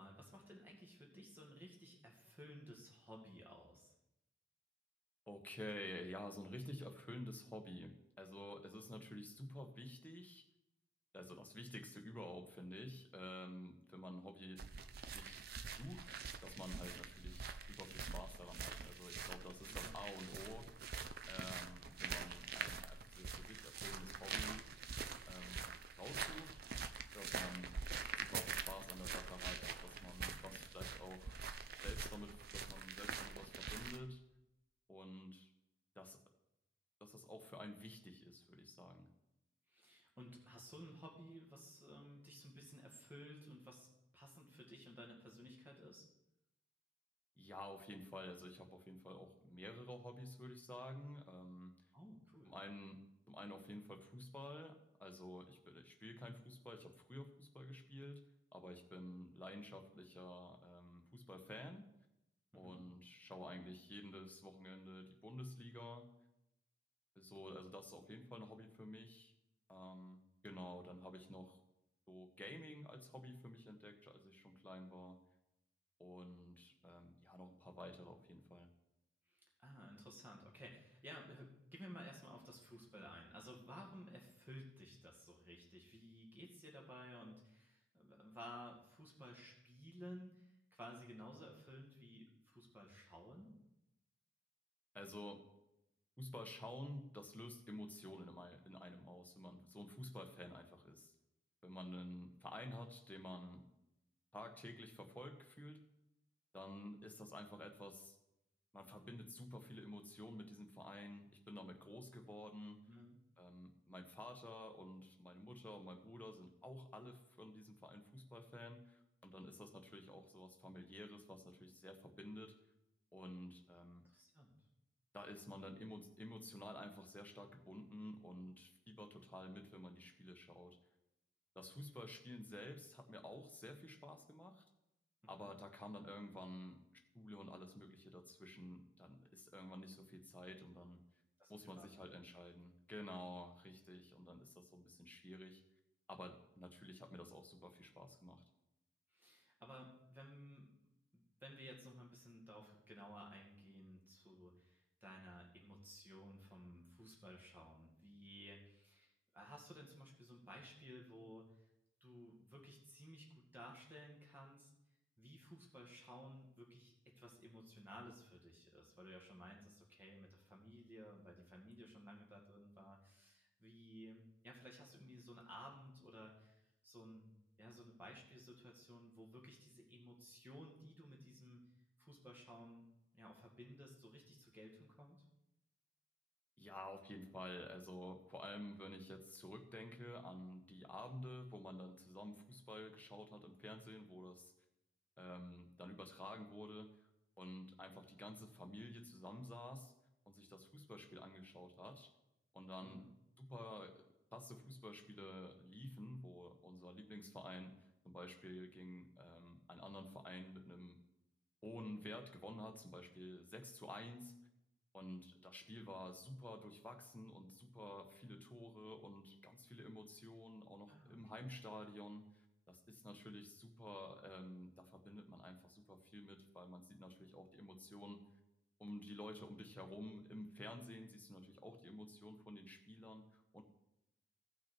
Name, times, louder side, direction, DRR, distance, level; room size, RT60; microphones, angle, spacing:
voice 1, 0.0-3.9 19.7-20.0 30.3-30.6 30.9-31.0 39.7-43.9 44.1-46.1 51.9-52.5 62.5-62.8 79.3-93.5 112.9-113.2 124.0-124.5 135.4-135.5 141.4-142.1 149.1-150.7 151.1-161.7 162.0-164.7 165.2-177.3 177.6-181.6 182.0-185.2 202.8-203.1 220.9-221.5, equal, 10° right, -1 dB, 2.0 m, -57 dB
voice 2, 5.3-10.4 11.1-14.6 15.1-15.4 15.8-20.6 21.3-24.7 25.3-25.7 26.0-26.5 27.1-27.7 28.1-31.4 31.8-34.2 34.9-35.5 35.9-36.2 37.0-39.1 47.4-51.7 52.5-53.0 53.3-58.2 58.5-61.9 62.5-66.1 67.1-69.3 69.7-71.6 72.1-75.2 76.0-78.7 94.9-95.4 96.2-101.1 101.6-103.6 104.3-105.8 106.5-108.2 108.7-112.8 113.4-122.5 123.1-124.0 125.1-130.8 131.5-134.6 135.3-136.8 137.1-141.0 141.5-145.6 146.1-148.4 186.6-194.5 195.2-197.1 197.4-199.9 200.3-202.1 202.5-203.0 203.4-203.9 204.3-211.0 211.6-214.3 214.9-228.2 228.8-233.6, left 1 dB, 10° left, 3 dB, 1.2 m, -52 dB
sound 1, 14.6-34.0, right 5 dB, 60° right, 0.6 m, -46 dB
16.0 x 6.0 x 4.5 m, 0.84 s
head